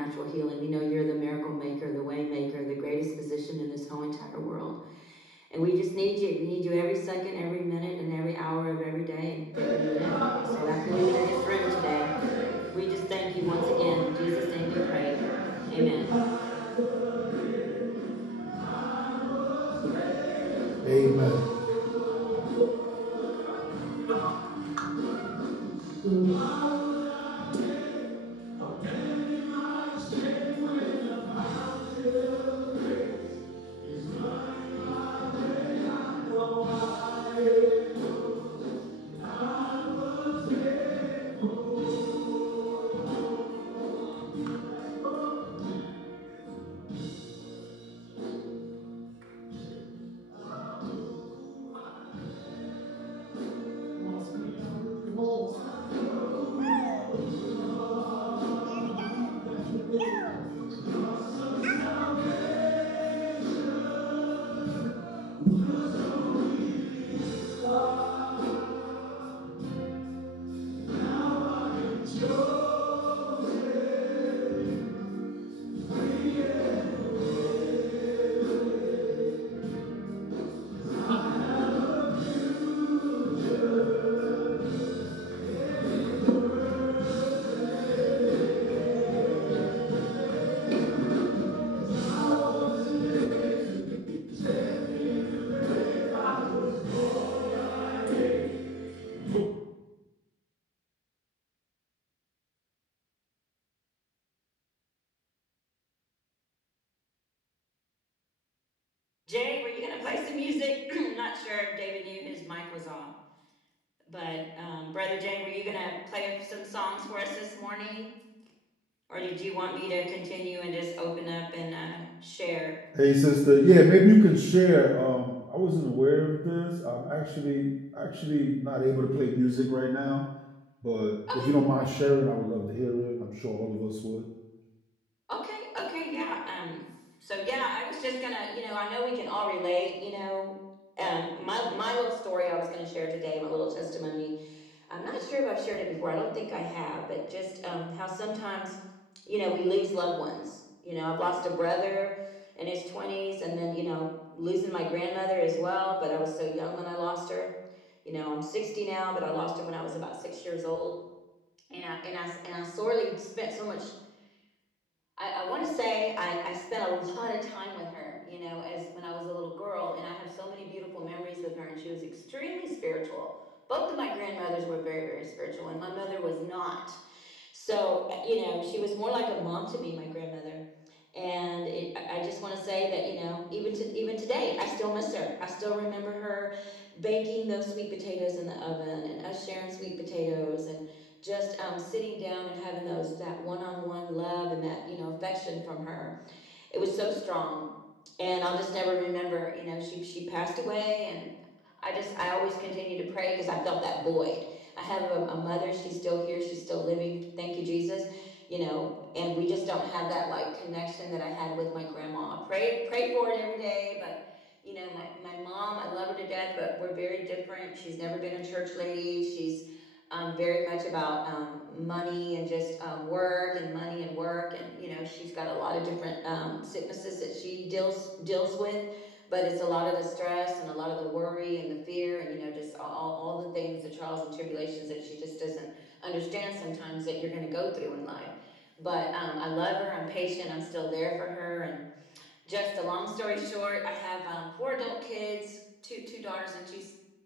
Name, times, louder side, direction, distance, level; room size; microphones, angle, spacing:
voice 1, 0.0-10.2 10.5-12.1 12.7-15.1 15.7-16.1 109.3-113.1 114.1-118.1 119.1-122.8 131.3-131.5 135.3-136.8 137.2-140.5 141.0-148.8 149.3-157.5 158.0-161.0 161.7-163.9 165.2-173.3 173.7-180.6 180.9-197.7 198.2-201.3 201.8-246.9, equal, ahead, 3.1 m, -33 dB
voice 2, 9.5-99.5, right 1 dB, 85° right, 1.2 m, -30 dB
voice 3, 20.8-21.4 122.9-130.2 130.8-134.2, equal, 20° right, 1.0 m, -24 dB
sound 1, 56.6-57.4 58.6-60.6 61.6-62.7, right 4 dB, 45° right, 0.9 m, -35 dB
14.0 x 5.7 x 7.0 m
head